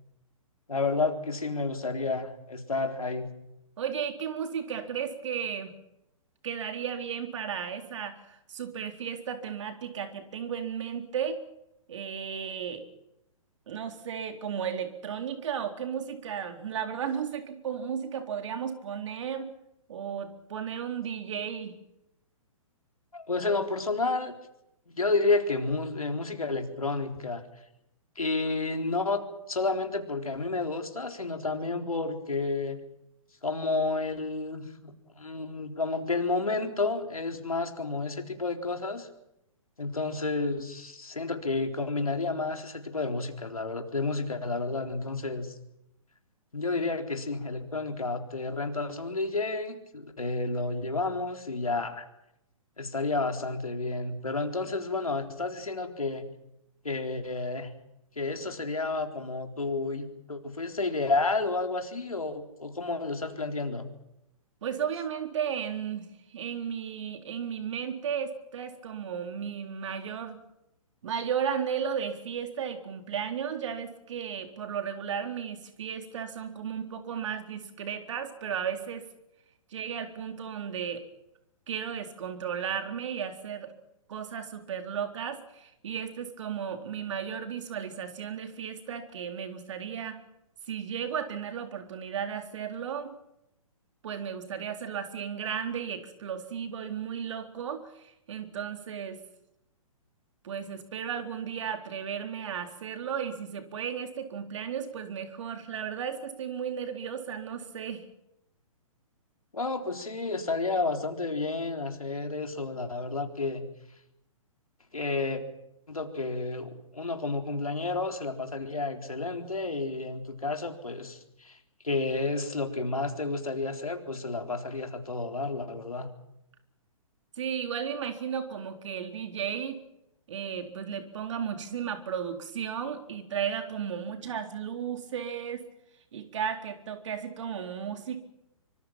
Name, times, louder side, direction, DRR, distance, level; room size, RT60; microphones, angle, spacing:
voice 1, 0.7-3.3 23.1-24.3 24.9-27.5 28.2-29.2 29.5-32.8 33.4-39.1 39.8-45.5 46.5-52.1 52.8-56.3 56.8-57.7 58.2-63.9 109.5-113.7 114.9-115.4 115.9-121.6 121.8-126.1, left 3 dB, 90° left, 5 dB, 3.9 m, -31 dB
voice 2, 3.8-5.7 6.4-11.4 11.9-12.9 13.7-19.5 19.9-21.7 64.6-70.4 71.0-79.0 79.7-81.1 81.7-83.7 84.1-90.2 90.7-93.1 94.0-99.2 100.4-108.0 127.4-129.8 130.3-135.7 136.1-138.2, right 8 dB, 60° right, 6 dB, 4.0 m, -34 dB
25.5 x 24.5 x 6.0 m, 0.84 s
figure-of-eight pair, 125°, 18 cm